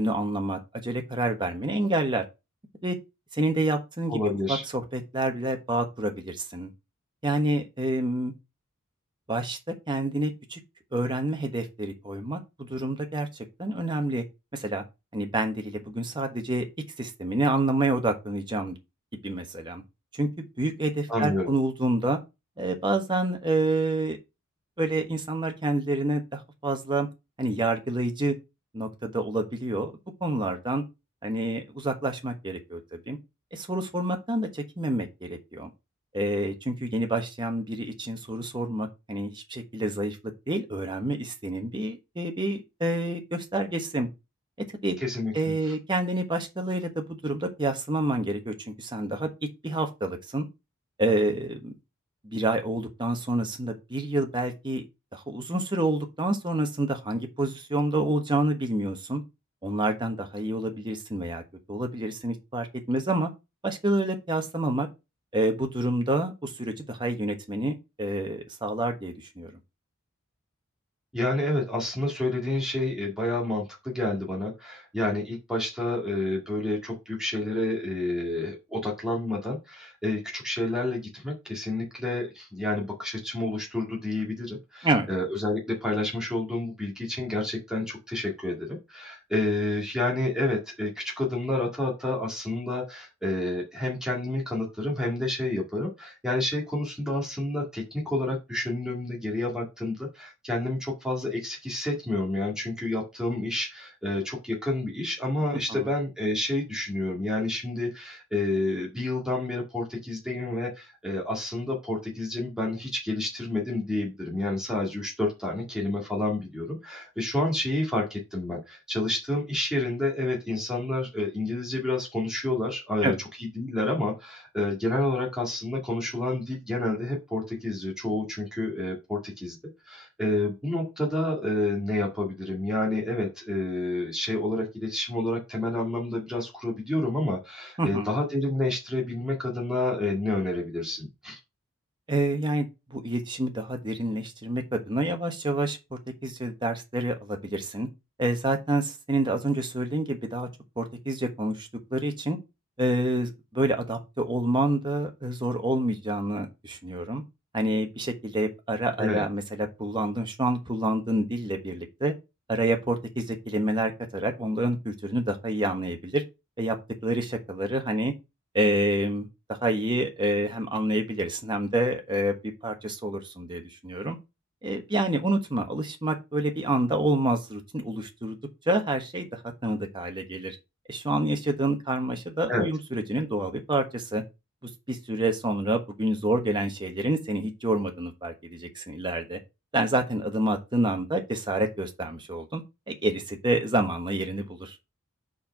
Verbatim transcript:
anlamak, acele karar vermeni engeller ve senin de yaptığın gibi ufak Olabilir. sohbetlerle bağ kurabilirsin. Yani, emm, başta kendine küçük öğrenme hedefleri koymak bu durumda gerçekten önemli. Mesela, hani, ben diliyle bugün sadece X sistemini anlamaya odaklanacağım gibi mesela. Çünkü büyük hedefler Anlıyorum. konulduğunda, eee, bazen, eee, böyle insanlar kendilerine daha fazla, hani, yargılayıcı noktada olabiliyor. Bu konulardan, hani, uzaklaşmak gerekiyor tabii. E, soru sormaktan da çekinmemek gerekiyor. Eee, çünkü yeni başlayan biri için soru sormak, hani, hiçbir şekilde zayıflık değil, öğrenme isteğinin bir, eee, bir, eee, göstergesi. E, tabii, Kesinlikle. eee, kendini başkalarıyla da bu durumda kıyaslamaman gerekiyor. Çünkü sen daha ilk bir haftalıksın. Emm, bir ay olduktan sonrasında, bir yıl belki daha uzun süre olduktan sonrasında hangi pozisyonda olacağını bilmiyorsun. Onlardan daha iyi olabilirsin veya kötü olabilirsin, hiç fark etmez ama başkalarıyla kıyaslamamak, eee, bu durumda bu süreci daha iyi yönetmeni, eee, sağlar diye düşünüyorum. Yani, evet, aslında söylediğin şey, eee, bayağı mantıklı geldi bana. Yani, ilk başta, eee, böyle, çok büyük şeylere, eee, odaklanmadan, eee, küçük şeylerle gitmek kesinlikle, yani, bakış açımı oluşturdu diyebilirim. Evet. Eee, özellikle paylaşmış olduğun bu bilgi için gerçekten çok teşekkür ederim. Eee, yani, evet, eee, küçük adımlar ata ata aslında, eee, hem kendimi kanıtlarım hem de şey yaparım. Yani, şey konusunda aslında teknik olarak düşündüğümde, geriye baktığımda kendimi çok fazla eksik hissetmiyorum, yani, çünkü yaptığım iş, eee, çok yakın bir iş ama, Hı işte, hı. ben, eee, şey düşünüyorum, yani, şimdi, eee, bir yıldan beri Portekiz'deyim ve, eee, aslında Portekizcemi ben hiç geliştirmedim diyebilirim. Yani, sadece üç dört tane kelime falan biliyorum ve şu an şeyi fark ettim ben, çalıştığım iş yerinde evet, insanlar, eee, İngilizce biraz konuşuyorlar, aaa, Evet. çok iyi değiller ama, eee, genel olarak aslında konuşulan dil genelde hep Portekizce. Çoğu çünkü, eee, Portekiz'de. Eee, bu noktada, eee, ne yapabilirim? Yani, evet, eee, şey olarak, iletişim olarak temel anlamda biraz kurabiliyorum ama, Hı eee, hı. daha derinleştirebilmek adına, eee, ne önerebilirsin? Eee, yani, bu iletişimi daha derinleştirmek adına yavaş yavaş Portekizce dersleri alabilirsin. Eee, zaten senin de az önce söylediğin gibi daha çok Portekizce konuştukları için, eee, böyle adapte olman da, eee, zor olmayacağını düşünüyorum. Hani, bir şekilde ara ara Evet, mesela kullandığın, şu an kullandığın dille birlikte araya Portekizce kelimeler katarak onların kültürünü daha iyi anlayabilir ve yaptıkları şakaları, hani, Emm, daha iyi, eee, hem anlayabilirsin hem de, eee, bir parçası olursun diye düşünüyorum. Eee, yani unutma, alışmak böyle bir anda olmaz. Rutin oluşturdukça her şey daha tanıdık hâle gelir. E, şu an yaşadığın karmaşa da uyum evet, sürecinin doğal bir parçası. Bu s bir süre sonra bugün zor gelen şeylerin seni hiç yormadığını fark edeceksin ileride. Sen zaten adım attığın anda cesaret göstermiş oldun. E, gerisi de zamanla yerini bulur.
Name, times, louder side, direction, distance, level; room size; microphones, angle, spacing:
voice 1, 0.0-2.2 2.8-3.0 3.3-4.2 4.5-6.7 7.2-8.3 9.3-9.6 9.9-10.6 10.9-13.3 13.6-14.2 14.5-14.8 15.1-16.6 17.0-18.8 19.2-19.8 20.1-22.2 22.6-24.2 24.8-27.1 27.4-28.3 28.7-29.9 30.2-30.8 31.2-33.2 33.5-35.7 36.1-40.2 40.5-44.1 44.8-44.9 45.3-49.3 49.6-50.5 51.0-51.7 52.2-54.8 55.1-59.2 59.6-61.4 61.7-63.3 63.6-64.9 65.3-69.5 84.8-85.1 105.7-105.9 123.0-123.2 137.8-138.1 142.1-147.9 148.2-150.5 150.8-152.4 152.8-157.2 157.5-162.1 162.5-166.2 166.6-166.8 167.0-168.1 168.5-174.2 174.6-178.4 178.7-180.6 180.9-184.2 184.6-189.4 189.7-192.6 192.9-194.7, right 1 dB, 20° right, 1.2 m, -28 dB
voice 2, 4.1-4.6 21.1-21.5 45.0-45.7 71.1-129.6 129.9-141.4 159.0-159.2 182.5-182.7, left 2 dB, 5° right, 1.9 m, -29 dB
5.1 x 4.5 x 5.3 m
head